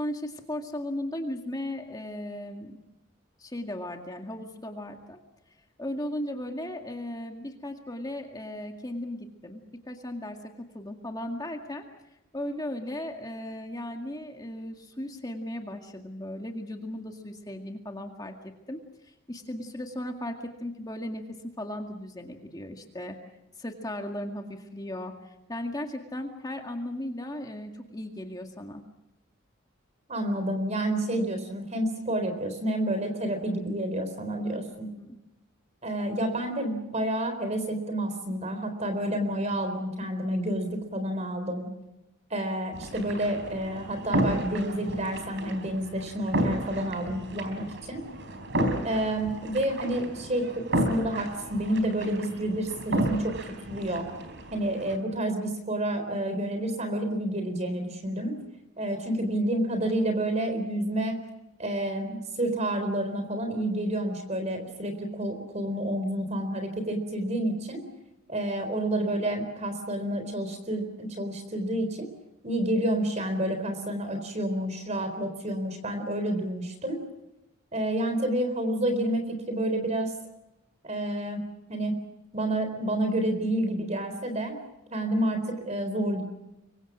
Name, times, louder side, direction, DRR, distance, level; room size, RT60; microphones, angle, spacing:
voice 1, 0.0-2.8 3.4-5.2 5.8-11.9 12.3-18.3 18.7-23.2 23.6-28.8 35.0-35.2, left 1 dB, 20° left, 3 dB, 2.0 m, -36 dB
voice 2, 30.1-34.9 35.8-41.7 42.3-48.0 48.8-53.3 53.7-54.1 54.5-58.4 58.8-61.2 61.6-67.8 68.3-72.1 72.4-77.0 77.7-80.1 80.8-81.4 81.7-82.0 82.3-84.6 84.9-86.2, right 1 dB, 35° right, 7 dB, 4.0 m, -29 dB
sound 1, 42.7-55.0, right 1 dB, 60° right, 4.0 m, -32 dB
26.0 x 24.0 x 6.3 m, 0.94 s
head